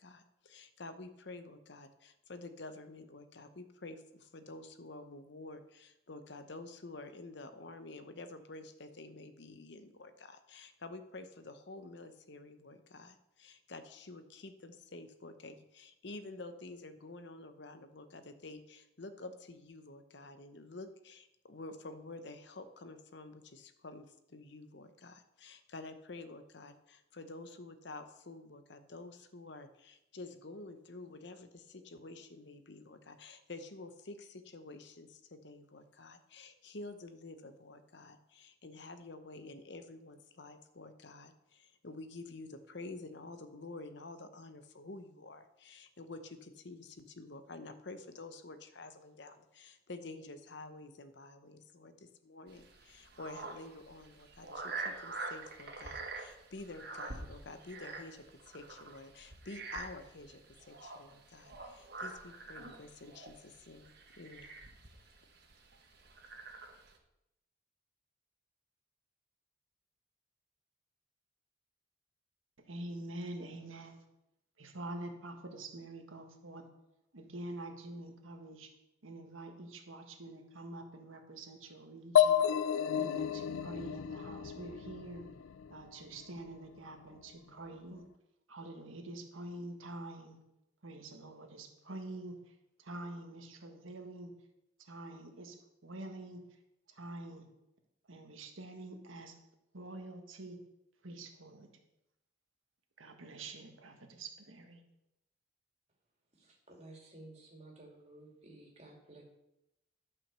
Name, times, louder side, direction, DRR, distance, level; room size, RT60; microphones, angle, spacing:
voice 1, 0.0-64.5, left 2 dB, 60° left, 10 dB, 0.9 m, -49 dB
sound 1, 52.5-67.0, right 3 dB, 55° right, 1.5 m, -46 dB
voice 2, 72.6-74.0 74.6-76.7 77.1-78.7 79.0-82.5 83.0-85.3 85.7-88.0 88.5-90.4 90.8-94.3 94.9-96.4 96.9-97.5 98.1-99.4 99.7-100.6 101.0-101.7 103.0-104.8, right 2 dB, 90° right, 4 dB, 1.6 m, -46 dB
sound 2, 82.2-85.8, left 9 dB, 90° left, 0.4 m, -30 dB
voice 3, 106.3-109.2, right 2 dB, 35° right, -1 dB, 2.6 m, -54 dB
12.0 x 5.9 x 6.8 m, 0.87 s
head